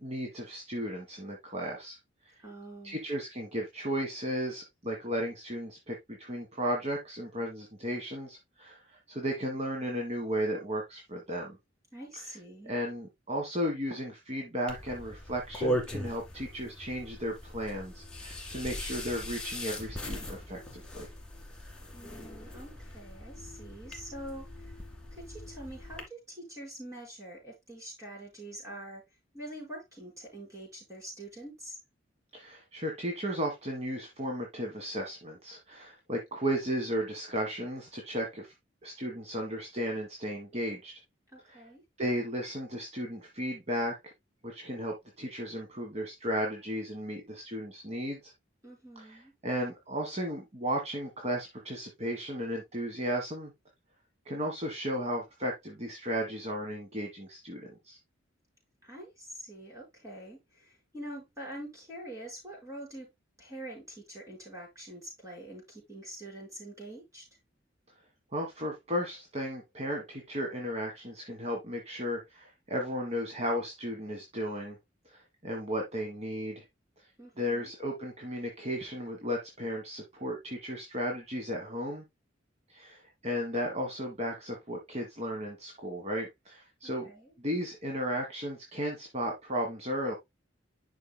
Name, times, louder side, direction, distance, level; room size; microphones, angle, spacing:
voice 1, 0.0-2.0 2.2-2.4 2.8-11.6 12.6-21.1 32.3-38.5 38.8-41.0 41.5-41.6 42.0-44.1 44.4-48.3 48.9-53.5 54.2-58.0 68.3-74.8 75.0-76.6 77.0-77.1 77.4-82.0 82.7-87.1 87.4-90.2, equal, 35° right, 1.5 m, -35 dB
voice 2, 2.4-3.0 11.9-12.7 21.9-24.7 25.2-29.0 29.3-31.8 41.3-41.8 48.6-49.3 58.8-63.1 63.4-67.3 77.2-77.7 86.8-87.3, right 1 dB, 15° right, 4.8 m, -45 dB
sound 1, 14.7-26.0, equal, 5° left, 2.1 m, -39 dB
10.5 x 5.9 x 2.2 m
head